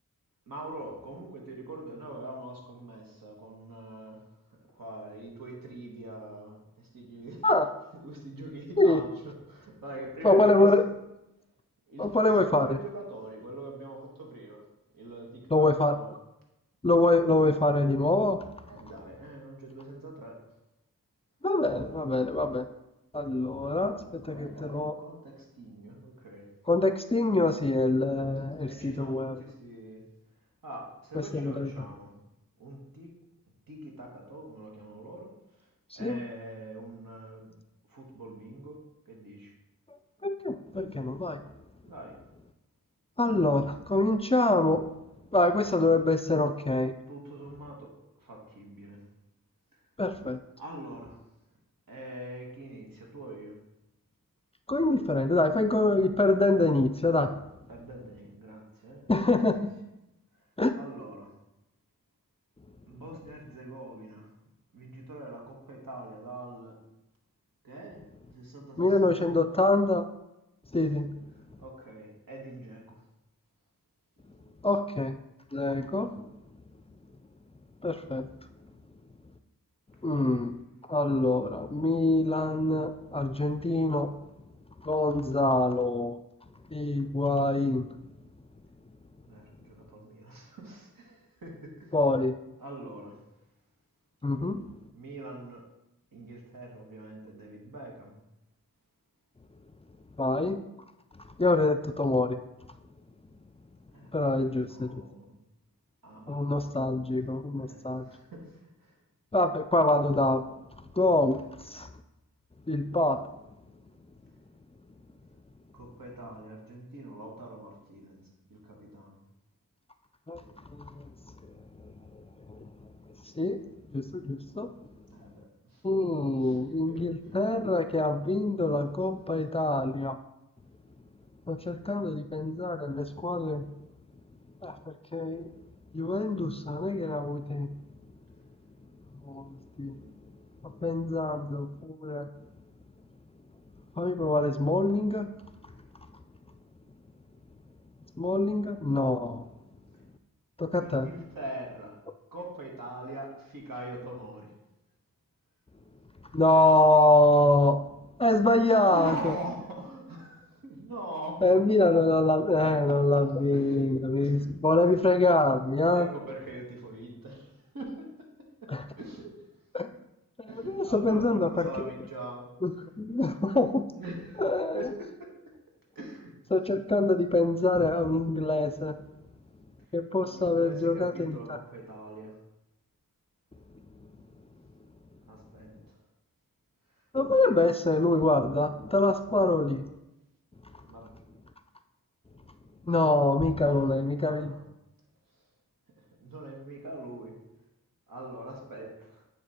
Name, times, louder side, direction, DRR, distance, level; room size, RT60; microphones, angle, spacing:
voice 1, 0.5-4.2 4.7-7.4 7.9-9.1 9.5-10.7 11.9-14.6 14.9-16.1 18.7-20.3 24.2-26.4 28.6-30.0 30.6-32.1 32.6-33.1 33.7-35.3 35.9-37.5 37.9-38.8 39.0-39.5 41.8-42.1 47.1-47.9 48.2-49.0 50.6-51.2 51.9-53.6 57.7-59.6 60.7-61.3 62.9-64.3 64.7-66.7 67.6-68.0 68.3-69.4 71.6-73.0 89.3-92.0 92.6-93.1 94.9-95.6 96.1-98.2 103.9-105.3 106.0-106.4 107.6-108.9 115.7-118.2 118.5-119.1 125.1-125.8 126.4-126.6 126.9-127.4 150.8-152.0 152.3-154.5 158.9-161.4 162.9-163.0 163.5-163.8 164.2-164.5 165.9-168.0 169.0-169.3 170.5-172.5 173.9-174.9 175.9-176.3 179.2-179.3 180.2-182.4 185.3-186.0 190.8-191.1 193.5-193.9 194.1-194.6 196.2-197.3 198.1-199.2, right 1 dB, 85° right, -1 dB, 1.6 m, -43 dB
voice 2, 10.2-10.8 12.0-12.8 15.5-15.9 16.8-18.4 21.4-22.7 23.1-25.0 26.7-29.4 31.1-31.7 36.0-36.2 40.2-41.4 43.2-44.9 45.3-46.9 50.0-50.4 54.7-57.3 59.1-59.7 60.6-60.8 68.8-70.0 70.7-71.1 74.6-75.2 75.5-76.3 77.8-78.3 80.0-80.5 80.9-84.1 84.8-86.2 86.7-87.9 91.9-92.3 94.2-94.7 100.2-100.6 101.4-102.4 104.1-105.0 106.3-108.1 109.3-110.4 111.0-111.9 112.7-113.2 120.3-120.4 120.7-121.1 122.1-122.2 122.5-122.7 123.2-123.6 123.9-124.7 125.8-130.2 131.5-133.7 134.6-135.5 135.9-137.7 139.3-140.0 140.6-142.3 144.0-145.3 148.2-149.5 150.6-151.1 156.3-157.8 158.2-159.4 161.4-166.1 168.7-168.8 169.7-169.9 170.4-171.7 172.6-173.8 174.4-174.9 176.5-179.0 179.9-181.6 187.1-189.8 192.8-194.5, left 2 dB, 20° left, 9 dB, 0.4 m, -25 dB
9.4 x 3.2 x 4.2 m, 0.90 s
cardioid pair, 45°, 33 cm